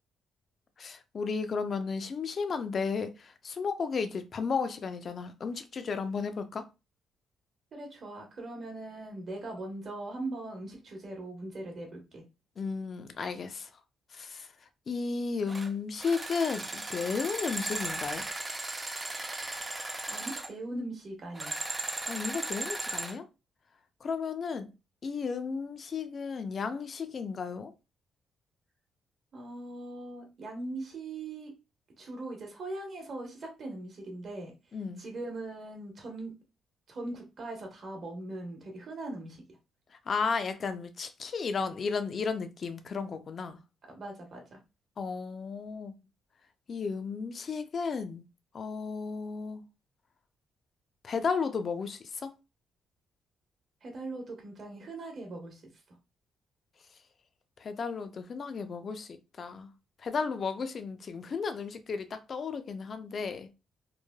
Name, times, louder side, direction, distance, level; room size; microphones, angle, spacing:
voice 1, 0.8-6.6 12.6-13.7 14.1-14.5 14.9-18.3 22.1-23.3 24.0-24.7 25.0-27.7 34.7-35.0 40.1-43.6 45.0-45.9 46.7-48.2 48.5-49.6 51.0-52.3 57.6-59.7 60.0-63.5, left 5 dB, 50° left, 0.4 m, -34 dB
voice 2, 7.7-12.2 20.1-21.5 29.3-31.5 32.0-34.5 35.0-36.3 36.9-39.4 43.9-44.6 53.8-55.6, right 2 dB, 50° right, 1.0 m, -40 dB
sound 1, 15.5-15.7 16.0-20.5 21.3-23.2, right 2 dB, 20° right, 0.5 m, -36 dB
3.1 x 2.1 x 2.2 m
cardioid pair, 90°, 0 cm